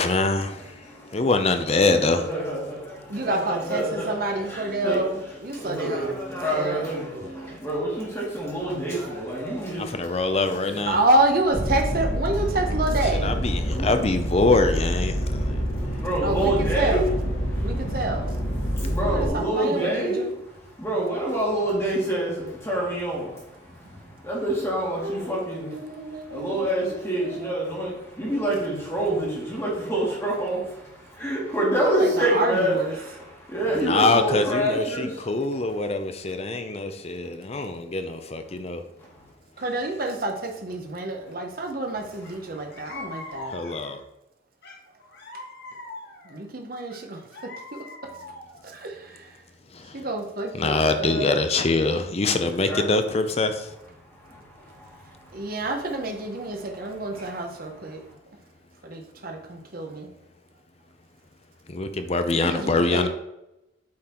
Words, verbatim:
Man, it wasn't nothing bad though. You got caught texting somebody for them. You so damn. Bro, what you texting Lil Day for? Like, I'm finna roll up right now. Oh, you was texting? When you text Lil Day? I be, I be bored, man. Bro, no, Lil Day. We can tell. Bro, Lil Day. Bro, what about Lil Day says turn me on? That bitch sound like you fucking a little ass kid. You know, annoying. You be like the troll bitches. You like the little troll. Cordell shit, man. Yeah, nah, cause you know she cool or whatever shit. I ain't no shit. I don't get no fuck, you know. Cordell, you better start texting these random. Like, start doing my sis Dietrich like that. I don't like that. Hello. You keep playing, she gonna fuck you up. She gonna fuck you up. Nah, I do gotta chill. You finna make it up, princess? Yeah, I'm finna make it. Give me a second. I'm going to the house real quick before they try to come kill me. Look at Barbiana. Barbiana.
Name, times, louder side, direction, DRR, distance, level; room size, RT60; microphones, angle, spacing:
voice 1, 0.0-0.6 1.1-2.2 9.8-11.0 13.2-15.6 33.7-38.8 43.5-44.0 49.7-50.0 50.5-53.7 61.7-63.1, left 3 dB, 35° left, 8 dB, 0.6 m, -24 dB
voice 2, 0.8-1.3 2.0-5.0 5.5-10.2 10.6-10.8 13.6-13.9 15.8-17.0 17.5-17.8 18.6-20.2 20.8-25.8 26.0-35.3 39.0-39.1 52.7-52.8 54.2-55.5 56.8-56.9 57.1-57.3, right 1 dB, 15° left, -5 dB, 2.1 m, -27 dB
voice 3, 3.1-6.2 6.5-7.6 10.9-13.4 16.2-17.1 17.6-18.4 19.0-20.3 25.0-27.5 31.8-33.0 39.6-43.6 46.2-47.9 48.6-49.4 49.9-51.5 55.3-58.0 58.8-60.1 62.3-63.1, right 2 dB, 50° right, 3 dB, 1.0 m, -28 dB
sound 1, 11.5-19.3, equal, 75° left, 1.9 m, -27 dB
sound 2, 42.2-42.4 42.7-44.1 44.6-46.4 46.9-48.7, left 2 dB, 55° left, 1.5 m, -41 dB
8.6 x 4.1 x 4.4 m, 0.90 s
head